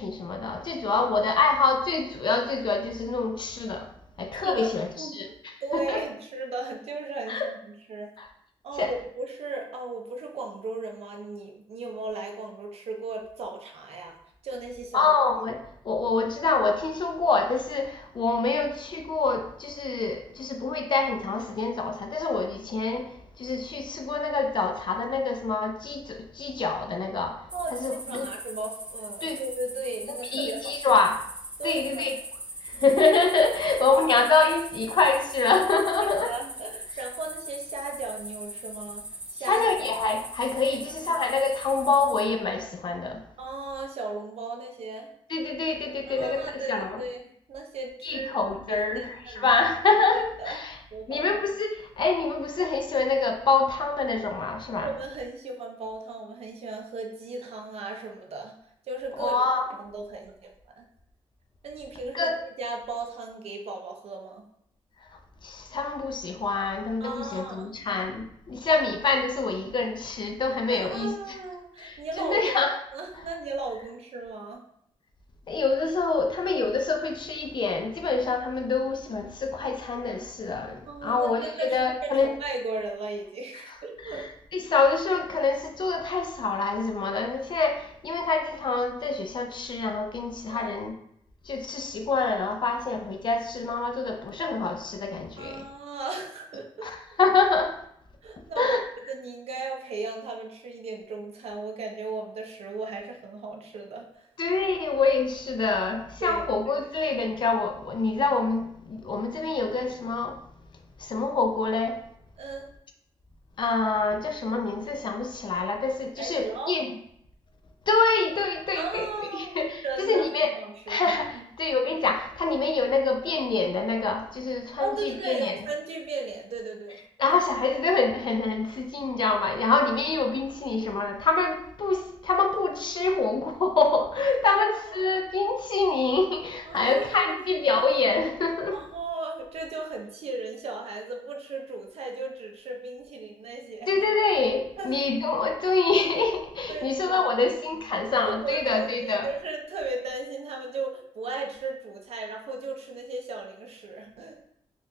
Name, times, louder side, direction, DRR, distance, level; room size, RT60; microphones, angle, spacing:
voice 1, 0.0-3.9 4.2-6.0 7.3-7.5 8.2-8.3 8.8-8.9 14.9-27.4 27.7-28.3 29.2-29.4 30.3-31.2 31.6-32.1 32.6-36.3 39.5-43.2 45.3-46.4 46.7-47.0 48.0-50.8 51.1-54.9 59.2-59.6 62.1-62.4 65.4-71.1 71.8-72.8 75.5-82.3 84.0-90.9 91.5-95.7 96.8-97.8 98.6-98.8 104.4-110.4 111.0-112.0 113.6-116.9 117.9-119.1 119.3-120.5 120.9-125.6 127.2-138.8 143.9-149.3, left 4 dB, 50° left, 5 dB, 0.4 m, -26 dB
voice 2, 4.4-8.1 8.6-14.2 14.4-15.1 27.5-30.8 31.6-32.1 33.6-33.9 36.2-39.0 39.3-39.9 43.4-45.1 46.1-48.4 48.7-49.5 50.4-50.6 50.9-51.3 54.8-58.5 58.9-59.5 59.8-60.8 61.6-64.4 67.0-67.7 70.7-72.6 72.9-74.6 80.9-84.3 90.5-90.7 95.4-96.9 98.2-98.8 99.1-104.3 106.2-106.4 112.4-112.8 116.2-116.8 118.7-119.6 119.8-120.3 120.5-121.0 121.3-121.5 124.8-127.0 134.5-135.1 136.7-137.4 138.7-143.9 144.8-145.0 146.7-147.5 148.2-154.4, right 3 dB, 85° right, 2 dB, 0.5 m, -36 dB
sound 1, 27.5-42.2, right 1 dB, 10° right, 0.4 m, -40 dB
3.6 x 2.4 x 2.7 m, 0.71 s
wide cardioid pair, 100°, 10 cm